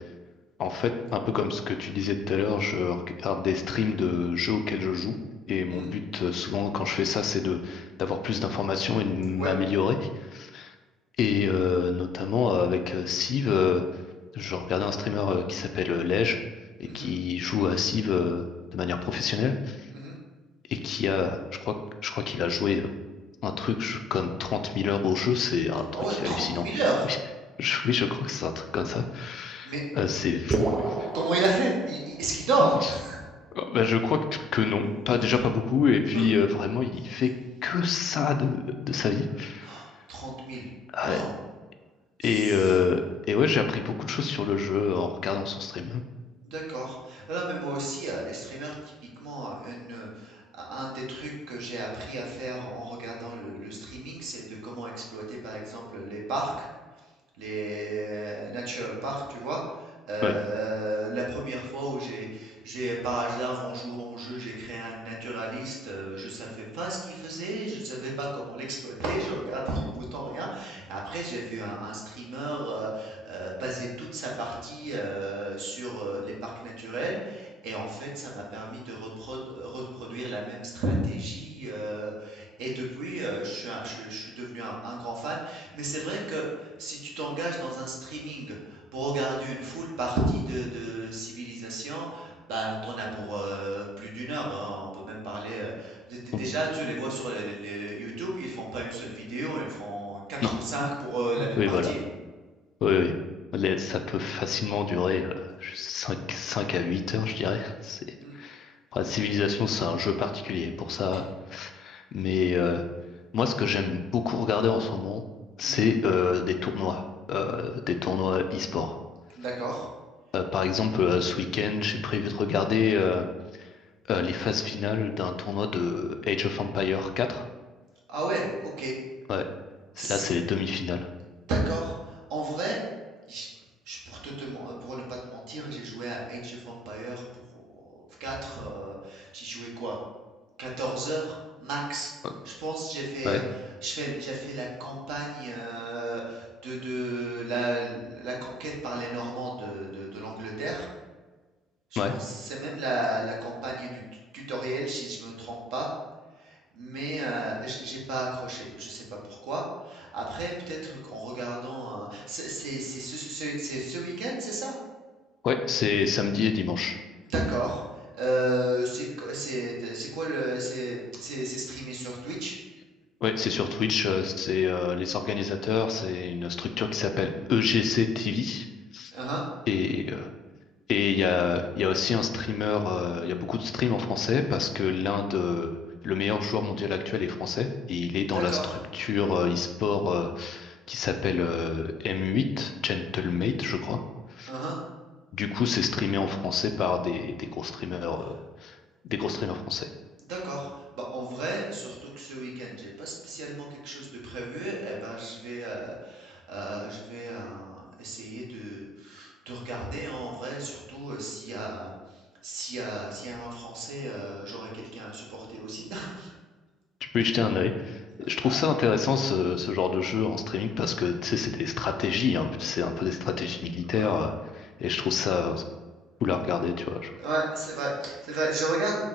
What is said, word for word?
En fait, un peu comme ce que tu disais tout à l'heure, je regarde des streams de jeux auxquels je joue. Et mon Hmm. but, euh, souvent, quand je fais ça, c'est de d'avoir plus d'informations et de Ouais. m'améliorer. Et euh, notamment euh, avec euh, Civ, euh, je regardais un streamer euh, qui s'appelle euh, Lej et Mhm. qui joue à Civ euh, de manière professionnelle Mhm. et qui a, je crois, je crois qu'il a joué un truc comme trente mille heures au jeu, c'est un Ah ouais, truc trente hallucinant. mille Oui, heures. je, oui, je crois que c'est un truc comme ça. Mais Euh, c'est fou. comment il a fait? Est-ce qu'il dort? Bah, je crois que, que non, pas déjà pas beaucoup, et puis euh, vraiment il fait que ça de, de sa vie. trente mille. Ah ouais. Oh. Et, euh, et ouais, j'ai appris beaucoup de choses sur le jeu en regardant son stream. D'accord. Voilà, mais moi aussi, euh, les streamers, typiquement, euh, une, un des trucs que j'ai appris à faire en regardant le, le streaming, c'est de comment exploiter, par exemple, les parcs, les natural parks, tu vois. Ouais. Euh, la première fois où j'ai, j'ai par hasard, en jouant au jeu, j'ai créé un naturaliste, euh, je savais pas ce qu'il faisait, je savais pas comment l'exploiter, je regardais les boutons, rien. Après, j'ai vu un, un streamer euh, euh, passer toute sa partie euh, sur euh, les parcs naturels, et en fait, ça m'a permis de reprodu- reproduire la même stratégie. Euh, et depuis, euh, je suis, un- je, je suis devenu un un grand fan. Mais c'est vrai que si tu t'engages dans un streaming pour regarder une full partie de, de civilisation, bah, t'en as pour euh, plus d'une heure, hein. On peut même parler. euh, d- d- déjà, tu les vois sur les, les YouTube, ils font pas une seule vidéo, ils font quatre ou Non. cinq pour euh, la même Oui, partie. voilà. Oui, oui. Les- Ça peut facilement durer euh, cinq cinq à huit heures, je dirais. C'est... Mm. Après, Civilisation, c'est un jeu particulier pour ça. Mais euh, moi, ce que j'aime beaucoup regarder en ce moment, Mhm. c'est euh, des tournois, euh, des tournois e-sport. D'accord. Euh, par exemple, euh, ce week-end, j'ai prévu de regarder euh, euh, les phases finales d'un tournoi de Age of Empire quatre. Ah ouais, ok. Ouais, là, c'est les demi-finales. D'accord. En vrai, j- j- pour te, te men- pour ne pas te mentir, j'ai joué à Age of Empires pour quatre. euh, j'ai joué quoi? quatorze heures max. Je pense que j'ai fait, Ouais, je fais, j'ai fait la campagne euh, de, de la, la conquête par les Normands de, de, de l'Angleterre. Je ouais, pense que c'est même la, la campagne du tu- tutoriel, si je me trompe pas. Mais euh, j- j'ai pas accroché. Je sais pas pourquoi. Après, peut-être qu'en regardant, euh, c'est c'est- c'est ce, ce- c'est ce week-end, c'est ça? ouais, c'est samedi et dimanche. D'accord. Euh, c'est quoi- c'est c'est quoi le c'est c'est c'est streamé sur Twitch? Ouais, c'est sur Twitch, euh, c'est euh, les organisateurs, c'est une structure qui s'appelle E G C T V. Hein. Et euh, et il y a, il y a aussi un streamer, euh, il y a beaucoup de streams en français parce que l'un de le meilleur joueur mondial actuel est français et il est dans la D'accord. structure euh, e-sport euh, qui s'appelle euh, M huit, Gentlemate, je crois. Hein. Du coup, c'est streamé en français par des, des gros streamers, euh, des gros streamers français. D'accord. Bah, en vrai, surtout que ce week-end, j'ai pas spécialement quelque chose de prévu. Eh ben, je vais, euh, euh, je vais euh, essayer de, de regarder, hein, en vrai, surtout euh, s'il y a, s'il y a, s'il y a un Français, euh, j'aurai quelqu'un à supporter aussi. Tu peux y jeter un œil. Je trouve ça intéressant ce, ce genre de jeu en streaming parce que tu sais, c'est des stratégies, hein, c'est un peu des stratégies militaires euh, et je trouve ça cool à regarder, tu vois. Ouais, c'est vrai, c'est vrai. Je regarde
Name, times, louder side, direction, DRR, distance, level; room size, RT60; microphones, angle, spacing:
voice 1, 0.6-5.2 5.5-10.7 11.2-13.8 14.3-16.4 16.8-18.5 18.7-19.9 20.7-21.4 21.7-21.8 22.0-22.9 23.4-26.6 27.1-27.2 27.6-31.1 32.8-32.9 33.5-37.3 37.6-39.8 40.9-41.2 42.2-46.0 60.2-60.3 96.3-96.4 100.4-100.5 100.8-100.9 101.4-101.9 102.8-103.1 103.5-108.0 108.3-112.8 113.3-115.2 115.6-119.0 120.3-123.3 123.5-123.7 124.1-127.5 129.3-129.4 130.0-131.1 142.2-142.3 143.2-143.4 152.0-152.1 165.4-167.0 173.2-178.7 178.9-179.1 179.7-180.3 180.9-185.8 186.0-194.0 194.3-194.5 195.3-198.8 199.0-199.9 217.1-218.0 218.3-225.6 226.2-227.1, left 6 dB, 60° left, 7 dB, 0.3 m, -27 dB
voice 2, 25.9-27.1 29.6-29.8 31.1-33.2 35.3-35.4 36.1-36.2 39.6-40.7 41.0-41.3 42.2-42.7 46.4-48.7 49.2-56.7 57.4-102.0 108.2-108.3 115.6-115.8 119.4-119.9 128.1-129.0 129.9-130.3 131.5-132.8 133.3-133.5 133.9-137.2 138.2-140.0 140.6-142.1 142.4-143.4 143.8-150.9 152.2-154.0 154.3-155.9 156.4-164.8 167.3-172.6 179.1-179.5 188.3-188.7 194.5-194.8 200.3-211.9 212.4-216.3 218.4-218.6 223.9-224.1 227.2-229.0, right 1 dB, 85° right, -1 dB, 0.9 m, -33 dB
sound 1, 30.5-32.4, right 3 dB, 30° right, 0.4 m, -30 dB
4.1 x 2.3 x 3.9 m, 1.3 s
cardioid pair, 110°, 0 cm